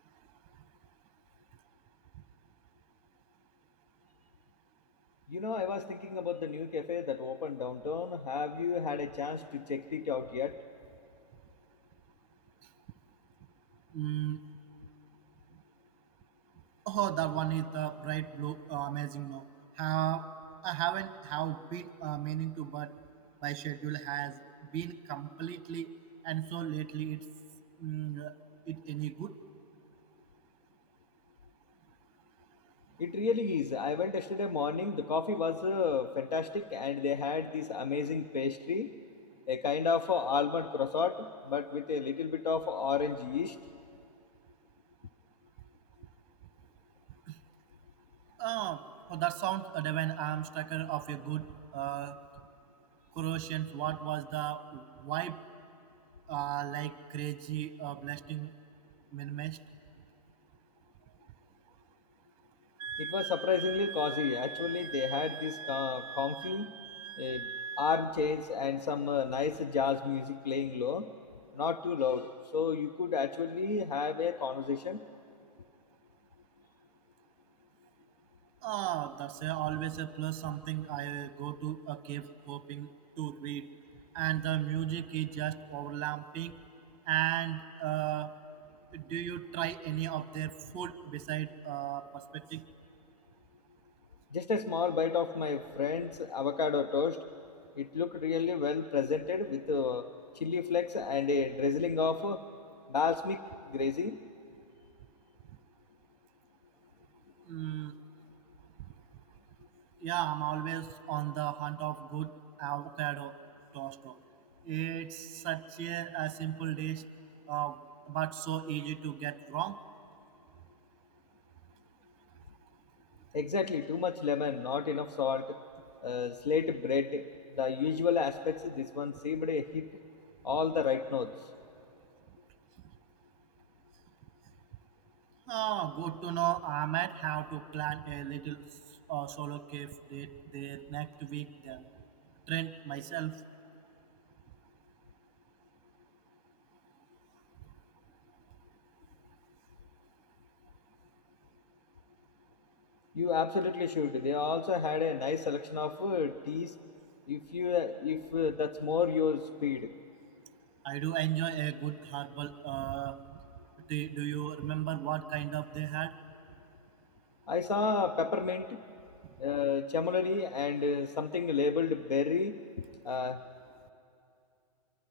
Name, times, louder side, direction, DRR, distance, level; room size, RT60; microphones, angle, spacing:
voice 1, 5.3-10.5 33.0-38.9 39.5-43.6 63.0-66.7 67.2-67.5 67.8-71.1 71.5-75.0 94.3-97.2 97.8-100.1 100.3-102.4 102.9-103.4 103.7-104.2 123.3-125.6 126.0-127.2 127.6-129.9 130.4-131.5 153.1-156.7 157.3-159.9 167.5-168.8 169.4-172.6 173.0-173.4, left 5 dB, 75° left, 10 dB, 0.8 m, -31 dB
voice 2, 13.9-14.4 16.9-19.5 19.8-20.3 20.6-22.9 23.4-25.9 26.2-27.2 27.8-28.3 28.7-29.3 47.3-47.4 48.4-48.8 49.1-52.2 53.1-55.4 56.3-58.5 59.1-59.6 78.6-82.9 83.2-83.7 84.1-86.5 87.1-88.3 88.9-92.6 107.5-107.9 110.0-112.3 112.6-113.3 113.7-114.2 114.6-117.0 117.5-117.8 118.1-119.8 135.5-141.8 142.5-143.4 160.8-163.4 163.9-166.1, right 12 dB, 30° right, 15 dB, 1.0 m, -35 dB
Wind instrument woodwind instrument, 62.8-68.1, right 7 dB, 55° right, 0.5 m, -41 dB
25.5 x 23.5 x 9.7 m, 2.6 s
figure-of-eight pair, 115°, 21 cm